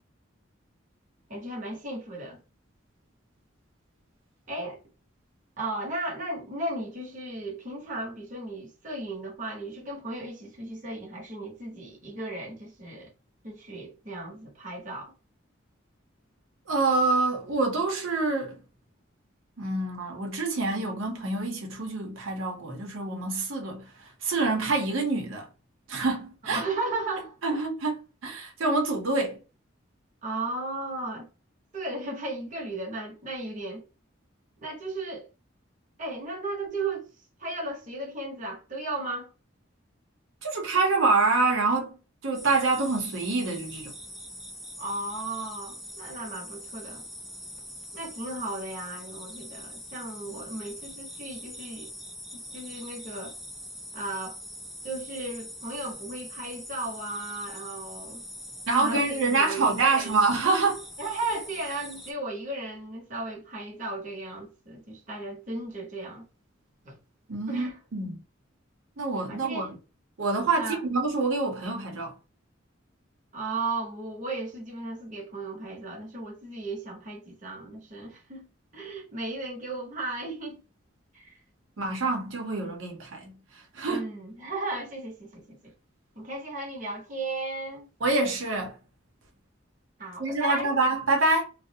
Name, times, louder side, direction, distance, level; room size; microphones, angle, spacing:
voice 1, 1.3-2.4 4.5-4.8 5.6-13.1 13.4-15.1 26.5-27.6 30.2-31.3 31.7-33.8 34.6-35.3 36.0-37.1 37.4-39.3 44.8-47.0 47.9-51.9 52.3-53.3 53.9-54.4 54.8-58.2 58.8-60.2 61.0-66.2 66.8-67.0 67.5-67.8 69.3-69.7 70.6-70.8 73.3-80.6 81.1-81.3 83.9-85.7 86.2-87.9 90.0-90.7, right 2 dB, 40° right, 0.7 m, -35 dB
voice 2, 16.7-18.6 19.6-25.5 25.9-26.6 27.4-29.4 40.4-42.0 42.2-43.9 58.7-60.9 67.3-68.2 69.0-69.7 70.2-72.1 81.8-84.1 88.0-88.8 90.2-91.4, right 3 dB, 85° right, 0.7 m, -26 dB
sound 1, 42.3-62.1, equal, ahead, 0.3 m, -43 dB
2.4 x 2.0 x 2.6 m
head